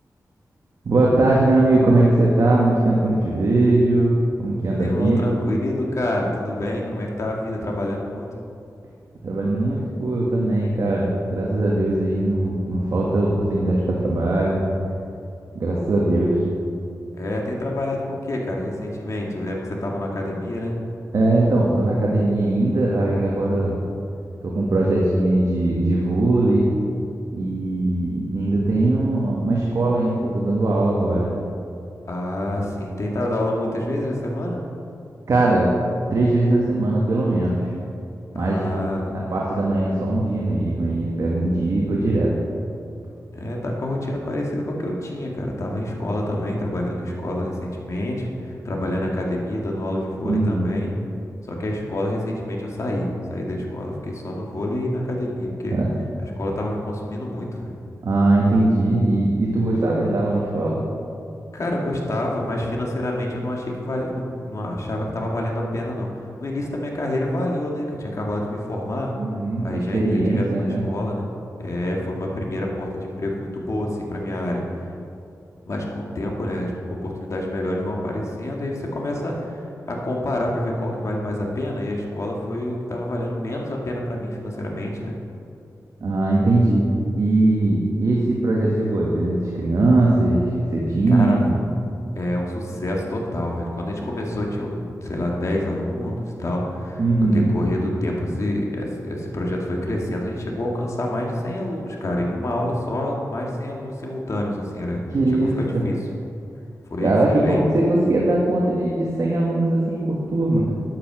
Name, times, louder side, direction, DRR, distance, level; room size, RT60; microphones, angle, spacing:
voice 1, 0.8-5.2 9.2-14.6 15.5-16.4 21.1-23.8 24.4-26.7 27.3-31.3 35.3-35.7 36.1-37.7 38.3-38.6 39.1-42.3 50.2-50.7 55.7-55.9 58.0-60.8 69.2-70.9 86.0-86.8 87.1-91.6 97.0-97.5 105.1-105.9 107.0-110.7, right 2 dB, 60° right, -4 dB, 1.7 m, -20 dB
voice 2, 4.8-8.3 17.2-20.8 32.1-34.6 38.3-39.2 43.3-50.9 51.4-55.8 56.4-57.7 61.5-69.1 69.6-71.2 71.6-74.6 75.7-76.7 77.0-85.2 91.1-91.4 92.2-105.0 105.3-106.0 106.9-107.6, left 1 dB, 50° left, -1 dB, 2.0 m, -27 dB
12.5 x 8.9 x 6.2 m, 2.5 s
wide cardioid pair, 170°, 6 cm